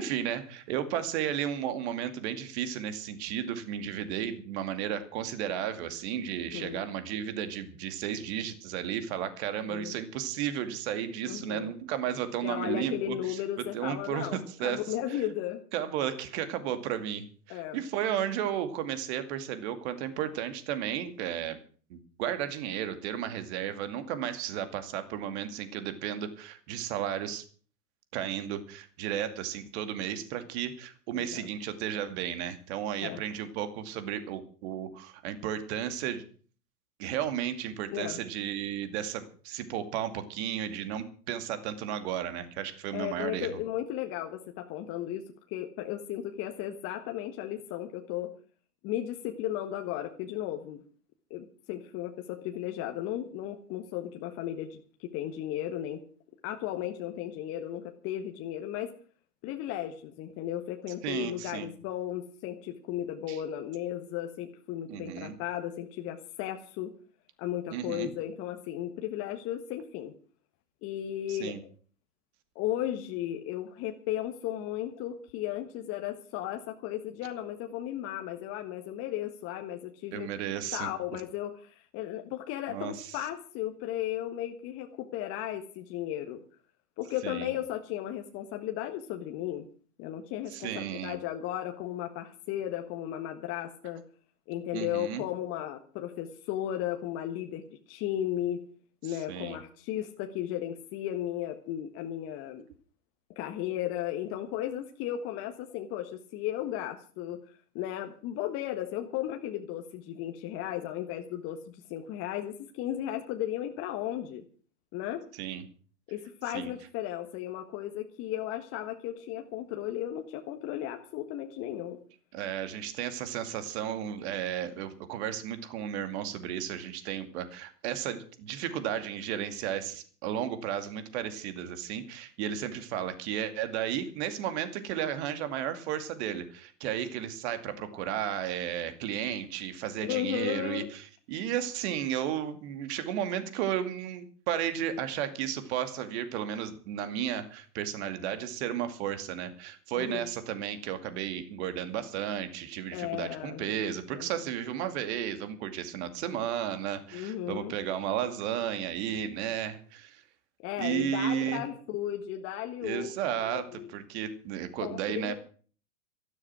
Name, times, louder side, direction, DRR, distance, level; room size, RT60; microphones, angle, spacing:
voice 1, 0.0-13.4 13.7-14.8 15.7-21.6 21.9-27.4 28.1-36.2 37.0-43.6 61.0-61.7 63.3-63.4 64.9-65.4 67.7-68.1 71.3-71.6 80.1-81.2 82.7-83.2 87.2-87.5 90.5-91.2 94.7-95.3 99.3-99.6 115.4-115.6 116.5-116.7 122.3-160.2 160.8-161.6 162.8-165.3, right 10 dB, 40° right, 10 dB, 2.4 m, -33 dB
voice 2, 6.4-6.8 9.6-9.9 11.3-11.7 12.4-15.6 17.5-17.8 31.1-31.5 33.0-33.2 37.9-38.2 42.9-45.2 45.5-48.3 48.8-50.8 51.3-56.0 56.4-58.9 59.4-66.9 67.4-70.1 70.8-71.6 72.5-80.3 80.7-86.4 87.0-89.7 90.0-94.0 94.5-97.6 97.9-98.6 99.0-102.6 103.3-107.4 107.7-114.4 114.9-115.2 116.1-122.0 140.0-140.9 149.9-150.3 152.9-153.8 154.1-154.3 157.1-157.8 160.6-163.1 163.4-163.9 164.8-165.3, left 12 dB, 30° left, 5 dB, 1.4 m, -35 dB
13.5 x 12.5 x 6.2 m, 0.43 s
hypercardioid pair, 120°, 48 cm